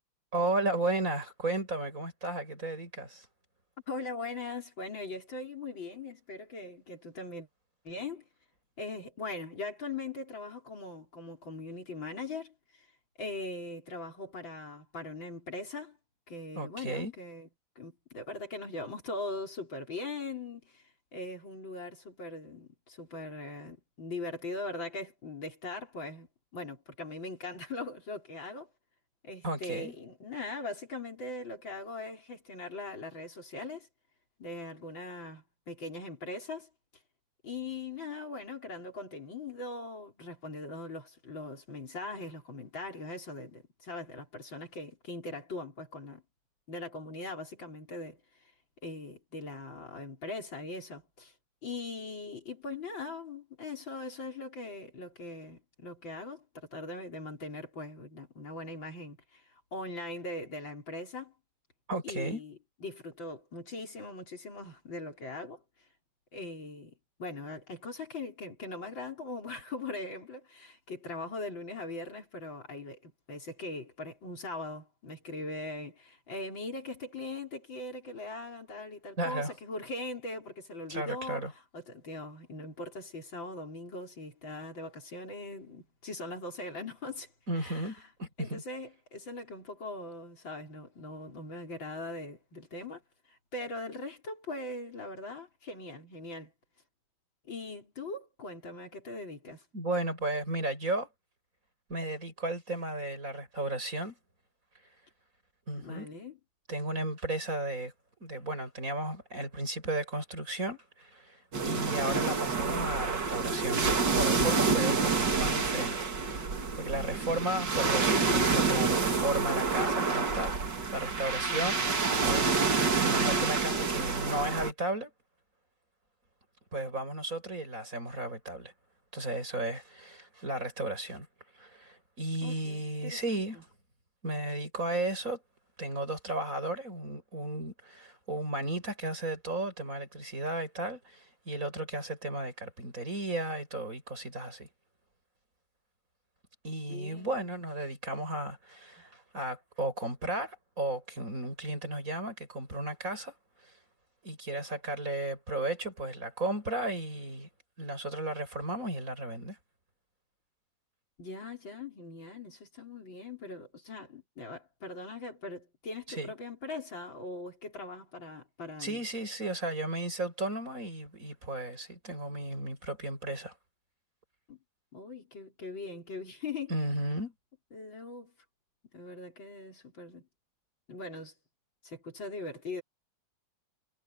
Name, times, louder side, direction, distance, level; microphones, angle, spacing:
voice 1, 0.3-3.3 16.5-17.1 29.4-29.9 61.9-62.4 79.2-79.5 80.9-81.5 87.5-88.6 99.7-101.1 101.9-104.2 105.7-106.1 106.7-107.9 108.2-121.8 122.2-122.7 123.0-125.1 126.7-128.7 129.1-131.3 131.6-133.6 134.2-135.4 135.8-144.7 146.6-153.3 153.6-153.7 154.2-157.5 157.8-159.6 166.1-166.3 168.8-173.5 176.7-177.3, right 1 dB, 45° right, 7.8 m, -34 dB
voice 2, 3.9-7.5 7.8-8.2 8.8-12.9 13.2-16.0 16.3-17.5 17.8-26.3 26.5-28.7 29.2-33.9 34.4-36.7 37.4-46.2 46.7-48.5 48.8-51.3 51.6-61.3 62.0-65.6 66.3-87.3 87.6-88.1 88.4-93.0 93.3-96.5 97.4-99.6 105.8-106.4 121.4-121.9 132.4-133.6 146.9-147.6 161.2-169.0 174.5-174.6 174.9-176.8 177.7-178.3 178.9-180.3 180.9-181.3 181.8-182.8, left 2 dB, 75° left, 5.0 m, -41 dB
sound 1, 111.5-124.7, right 4 dB, 65° right, 3.0 m, -28 dB
omnidirectional pair, 2.1 m